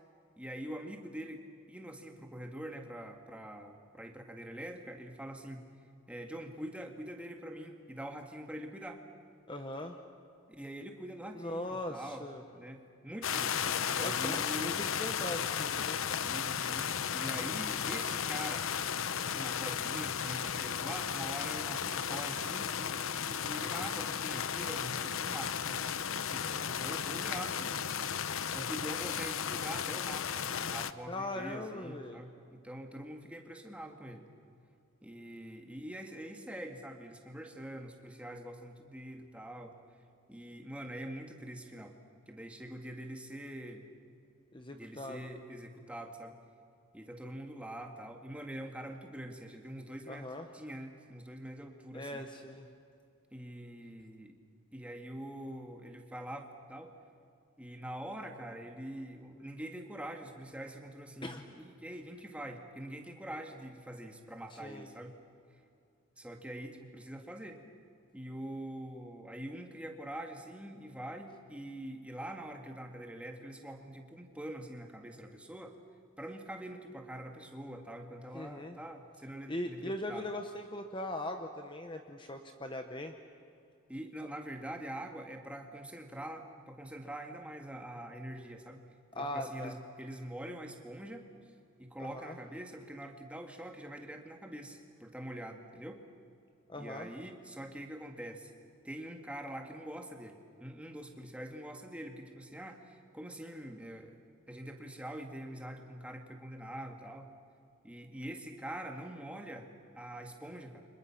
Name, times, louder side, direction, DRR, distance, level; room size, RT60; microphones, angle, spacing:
voice 1, 0.4-1.4 1.7-5.6 6.1-9.0 10.5-12.3 12.5-14.9 16.2-16.9 17.1-18.7 19.3-25.8 26.3-26.4 26.8-27.9 28.5-34.2 35.0-39.7 40.3-42.0 42.3-43.8 44.7-46.4 46.9-52.3 53.3-54.3 54.7-56.9 57.6-65.1 66.2-67.6 68.1-75.8 76.2-80.3 83.9-88.8 89.1-91.3 91.8-96.0 96.8-98.5 98.8-104.2 104.5-107.3 107.8-109.7 110.0-110.9, right 1 dB, 5° right, 3 dB, 1.9 m, -44 dB
voice 2, 9.5-10.0 11.4-12.4 14.0-16.0 26.4-27.0 31.1-32.2 44.5-45.3 50.1-50.5 51.9-52.7 61.2-61.4 64.6-64.9 78.3-78.8 79.5-83.1 89.1-89.8 92.0-92.4 96.7-97.1, left 1 dB, 20° left, 5 dB, 1.0 m, -40 dB
sound 1, 13.2-30.9, left 8 dB, 65° left, 0.8 m, -34 dB
30.0 x 26.0 x 6.0 m, 2.5 s
head